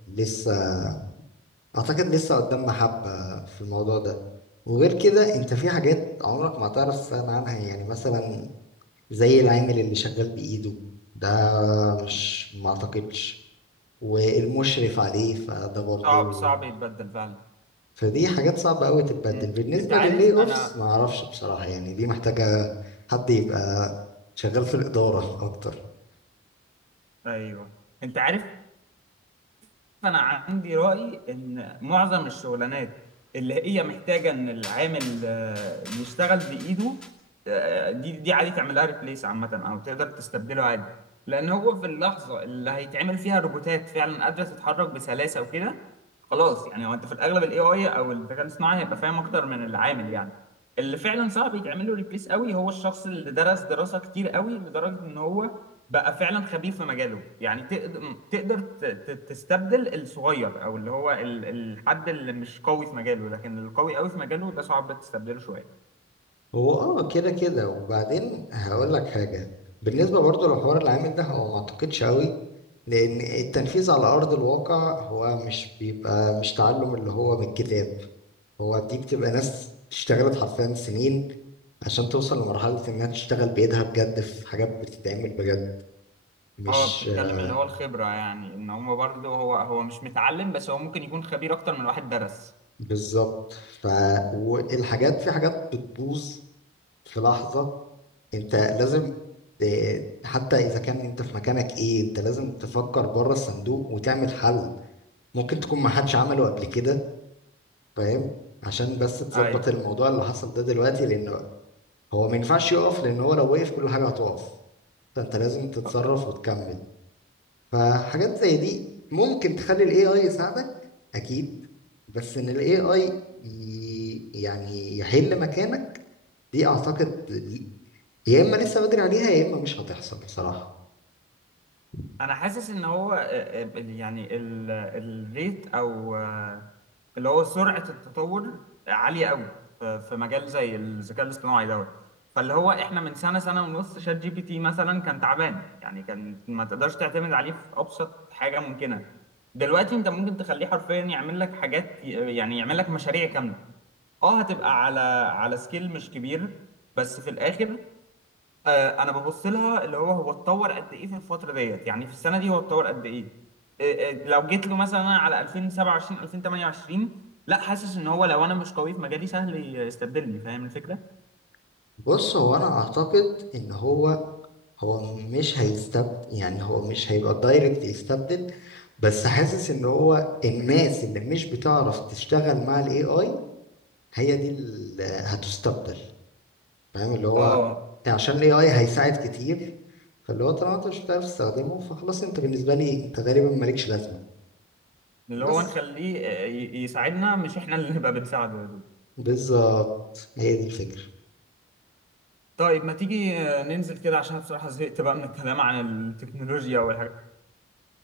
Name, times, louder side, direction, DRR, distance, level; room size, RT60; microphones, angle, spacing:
voice 1, 0.1-1.0 1.7-4.1 4.7-8.5 9.1-10.7 11.1-13.3 14.0-16.4 18.0-22.7 23.1-23.9 24.4-25.7 66.5-69.5 69.8-72.3 72.9-77.9 78.6-79.6 79.9-81.2 81.8-84.7 85.0-85.6 86.6-87.5 92.9-95.5 96.0-96.4 97.1-97.7 98.3-99.1 99.6-104.7 105.3-107.0 108.0-108.3 108.6-111.4 112.1-114.5 115.2-116.8 117.7-118.8 119.1-120.6 121.2-121.5 122.1-123.1 123.4-125.8 126.5-127.6 128.2-130.6 131.9-132.0 172.1-173.3 173.5-174.2 174.8-183.4 184.1-186.0 186.9-187.6 188.1-189.6 190.3-194.2 195.4-195.5 199.2-199.8 200.1-201.1, left 1 dB, 70° left, 10 dB, 2.9 m, -23 dB
voice 2, 16.0-17.4 19.3-19.5 19.8-20.7 27.2-27.7 28.0-28.4 30.0-32.9 33.3-37.0 37.5-40.9 41.3-45.8 46.3-50.3 50.8-55.5 55.9-65.6 86.7-92.5 109.3-109.6 115.8-115.9 132.2-136.6 137.1-138.6 138.9-139.5 139.8-141.9 142.4-149.0 149.5-153.6 154.2-156.5 157.0-157.8 158.6-163.3 163.8-167.1 167.5-171.0 187.3-187.8 195.3-198.8 202.6-207.1, right 3 dB, 40° right, 10 dB, 1.4 m, -26 dB
sound 1, 33.4-33.5 34.1-34.3 34.6-37.1, left 1 dB, 5° left, 2.6 m, -42 dB
29.0 x 19.0 x 5.7 m, 0.82 s
head